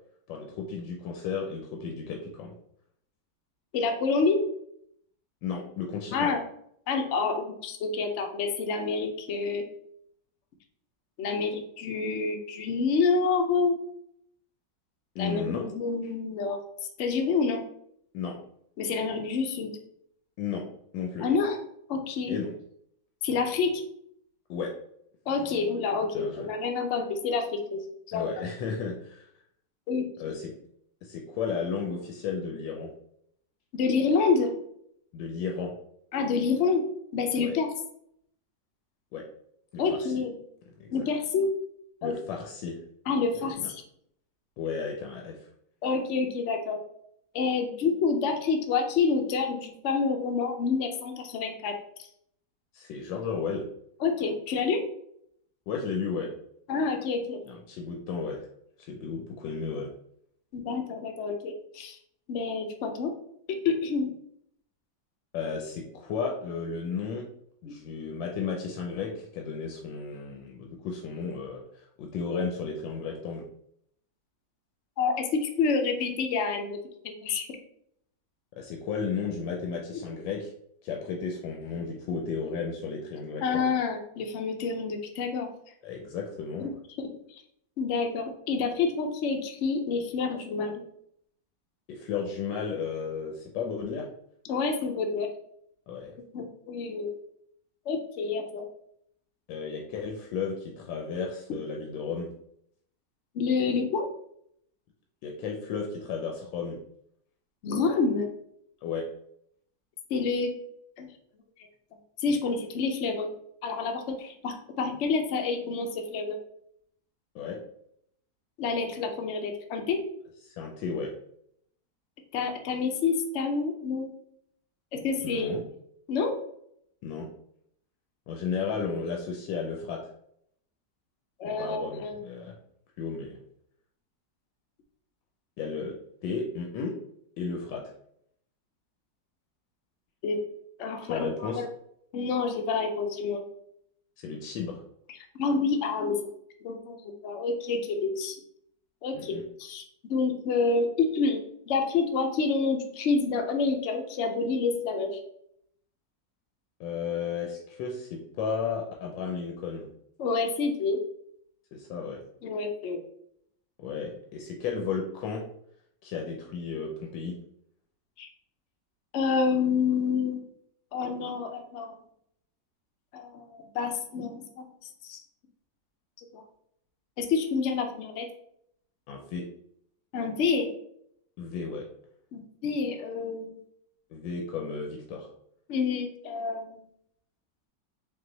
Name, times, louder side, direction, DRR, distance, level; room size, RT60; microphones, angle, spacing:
voice 1, 0.3-2.5 5.4-6.3 15.1-15.7 18.1-18.4 20.4-20.6 20.9-21.3 22.3-22.5 24.5-24.7 26.1-26.5 28.1-29.3 30.2-30.5 31.0-32.9 35.1-35.7 37.4-37.5 39.1-39.2 39.7-40.1 40.8-41.1 42.0-42.8 44.6-45.5 52.7-53.7 55.7-56.3 57.4-58.5 58.8-59.9 65.3-67.3 67.6-73.5 78.5-80.5 80.8-83.7 85.8-86.7 91.9-94.1 95.9-96.2 99.5-102.3 105.2-106.8 108.8-109.1 117.3-117.6 120.4-121.1 125.2-125.6 127.0-127.3 128.3-130.0 131.4-132.6 133.0-133.4 135.6-135.9 136.2-137.0 137.4-137.8 141.1-141.6 144.2-144.8 149.1-149.4 156.8-159.9 161.7-162.2 163.8-165.4 166.0-167.4 179.1-179.5 181.4-181.9 184.1-185.3, left 5 dB, 90° left, 1 dB, 1.3 m, -34 dB
voice 2, 3.7-4.4 6.1-6.4 6.9-9.6 11.2-13.8 15.2-16.6 17.0-17.6 18.8-19.7 21.2-21.6 21.9-22.4 23.2-23.8 25.3-27.8 28.1-28.3 29.9-30.4 33.7-34.6 36.1-36.9 37.1-37.7 39.8-40.4 40.9-41.5 42.0-42.1 43.1-43.8 45.8-46.8 47.3-51.7 52.0-52.1 54.0-54.8 56.7-57.4 60.5-62.0 62.3-63.1 63.5-64.1 67.7-67.8 75.0-76.8 77.0-77.5 83.4-85.5 86.6-87.4 87.8-90.7 94.5-95.3 96.3-97.1 97.9-98.7 103.3-104.1 107.6-108.3 110.1-110.5 111.0-111.1 112.2-113.3 113.6-116.4 118.6-120.0 122.3-124.1 124.9-125.6 126.1-126.4 131.4-132.2 140.2-140.4 140.8-141.7 142.1-143.4 145.4-146.2 146.6-148.4 149.0-149.8 150.1-155.2 160.2-161.0 162.4-163.0 168.2-168.3 169.1-170.4 170.9-172.0 173.1-174.7 175.0-175.2 176.3-176.4 177.2-178.3 180.1-180.7 182.3-183.6 185.7-186.8, left 4 dB, 70° left, 4 dB, 0.6 m, -28 dB
3.8 x 2.7 x 3.8 m, 0.71 s
omnidirectional pair, 2.0 m